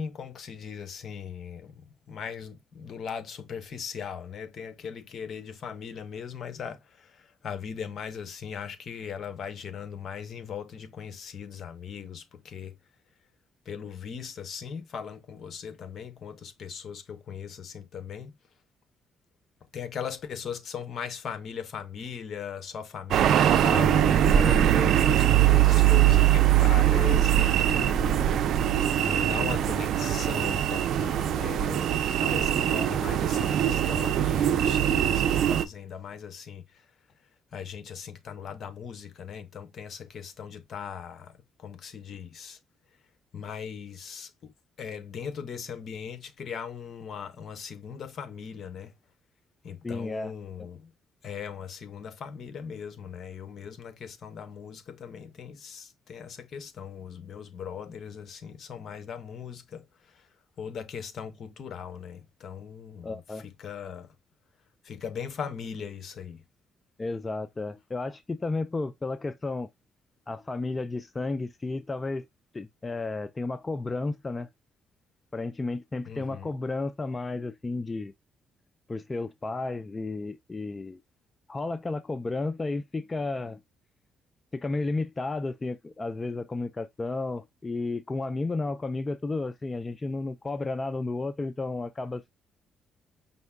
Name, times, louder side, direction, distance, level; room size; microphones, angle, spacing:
voice 1, 0.0-12.8 13.7-18.3 19.7-36.9 37.5-42.6 43.3-48.9 49.6-50.9 51.2-60.3 60.6-64.1 64.8-66.4 76.1-76.6, left 7 dB, 60° left, 0.8 m, -39 dB
sound 1, 23.1-35.6, right 11 dB, 75° right, 0.4 m, -22 dB
voice 2, 49.8-50.3 50.6-50.7 63.0-63.5 67.0-69.7 70.3-72.3 72.5-74.5 75.3-78.1 78.9-81.0 81.5-83.6 84.5-92.3, left 3 dB, 25° left, 0.4 m, -32 dB
5.4 x 2.2 x 3.5 m
cardioid pair, 90°, 0 cm